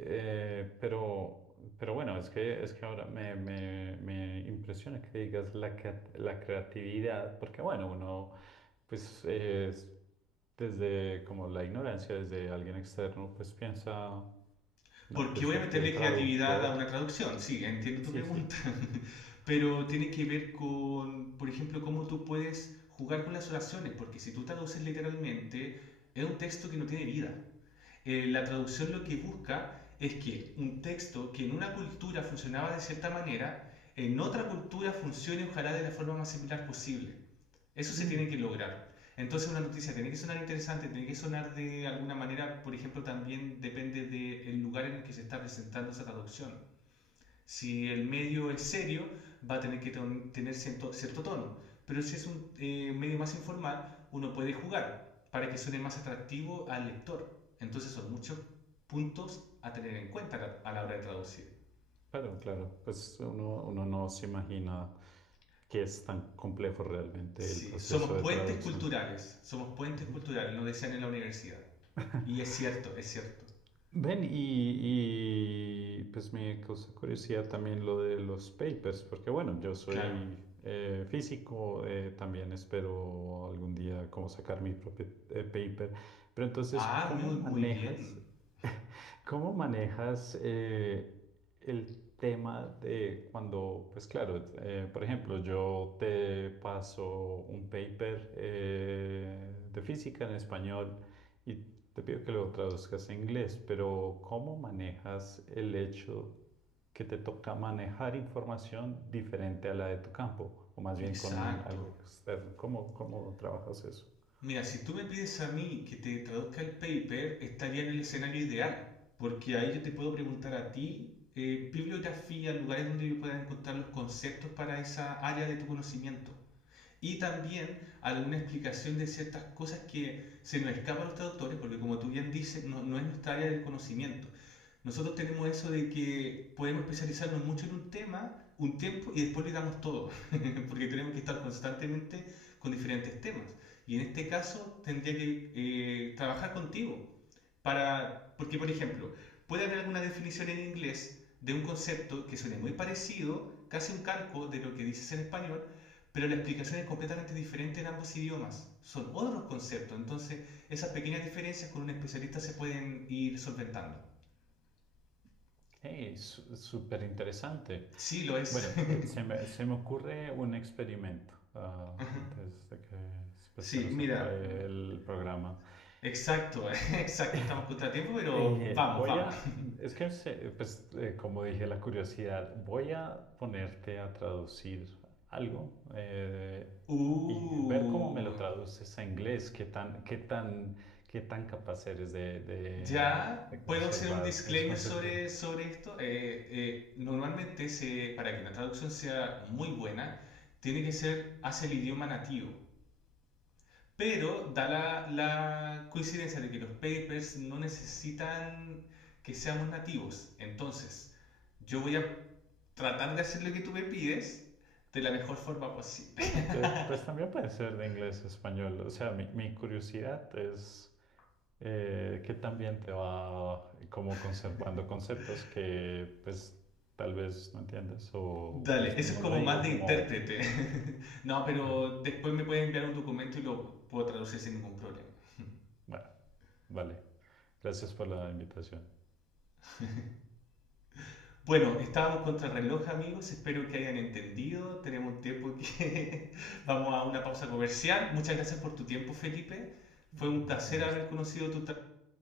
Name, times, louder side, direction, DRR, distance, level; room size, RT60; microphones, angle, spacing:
voice 1, 0.0-9.9 10.6-14.3 15.1-15.5 15.7-16.7 18.1-18.4 37.9-38.2 48.4-48.6 62.1-65.3 65.7-68.8 70.0-70.2 72.0-72.8 73.9-80.4 80.6-88.0 88.6-91.1 91.6-91.9 92.2-101.6 102.0-106.3 106.9-114.0 165.8-168.2 168.5-173.9 174.2-176.0 177.3-177.9 178.3-185.0 185.3-186.7 187.3-193.1 193.7-195.2 216.2-220.9 221.6-226.5 227.0-230.0 231.6-231.8 235.9-236.1 236.7-238.9 250.1-250.2 250.7-250.9, right 5 dB, 35° right, 10 dB, 0.6 m, -39 dB
voice 2, 14.9-27.4 27.8-37.1 37.8-46.6 47.5-54.9 55.3-57.2 57.6-58.4 58.9-59.4 59.6-61.5 67.4-71.6 72.3-73.3 79.9-80.2 86.7-88.1 111.0-111.9 114.4-118.8 119.2-121.1 121.4-126.3 126.7-138.3 138.6-147.0 147.6-148.1 148.4-151.1 151.4-153.4 153.7-164.0 168.0-169.1 169.4-169.5 172.0-172.3 173.6-174.6 176.0-179.5 186.9-188.4 192.8-202.5 203.7-211.1 211.6-212.1 212.8-214.4 214.9-216.9 224.1-224.3 225.2-225.5 228.5-235.5 239.6-240.1 240.9-251.7, left 4 dB, 65° left, 3 dB, 1.8 m, -37 dB
11.0 x 6.6 x 2.2 m, 0.78 s
cardioid pair, 125°, 0 cm